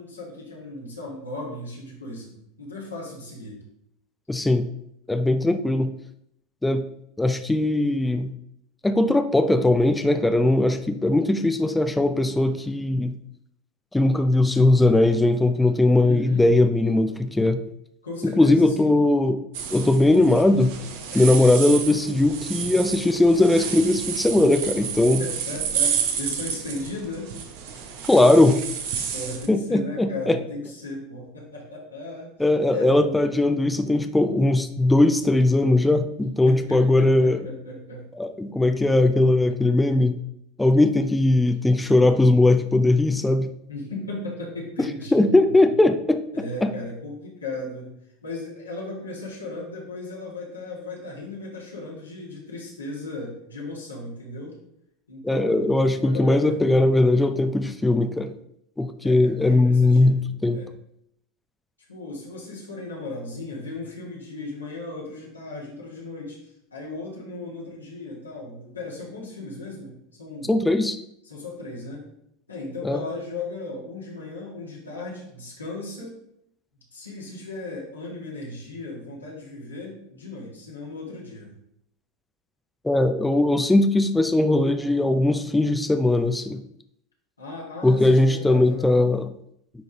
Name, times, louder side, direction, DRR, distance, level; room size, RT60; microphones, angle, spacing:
voice 1, 0.0-3.6 16.0-16.4 18.0-18.9 21.1-21.2 25.2-27.3 29.1-32.3 32.7-33.1 36.5-38.0 43.7-45.3 46.3-47.9 48.2-54.6 55.1-56.7 59.0-60.7 61.9-66.4 66.7-69.9 70.2-70.6 71.2-72.0 72.5-76.1 76.9-81.5 87.4-89.2, left 2 dB, 90° left, -4 dB, 1.9 m, -36 dB
voice 2, 4.3-4.7 5.1-5.9 6.6-6.8 7.2-8.3 8.8-13.1 13.9-17.6 18.4-19.4 19.7-20.7 21.1-25.2 28.1-28.6 29.5-30.4 32.4-37.4 38.2-40.2 40.6-43.5 44.8-46.2 46.6-46.7 55.2-58.3 58.8-60.2 60.4-60.6 70.5-71.0 72.8-73.0 82.8-86.6 87.8-89.3, left 2 dB, 10° left, 8 dB, 0.5 m, -19 dB
sound 1, 19.5-29.5, right 7 dB, 65° right, 0.9 m, -30 dB
9.3 x 3.8 x 2.9 m, 0.75 s
hypercardioid pair, 80°, 0 cm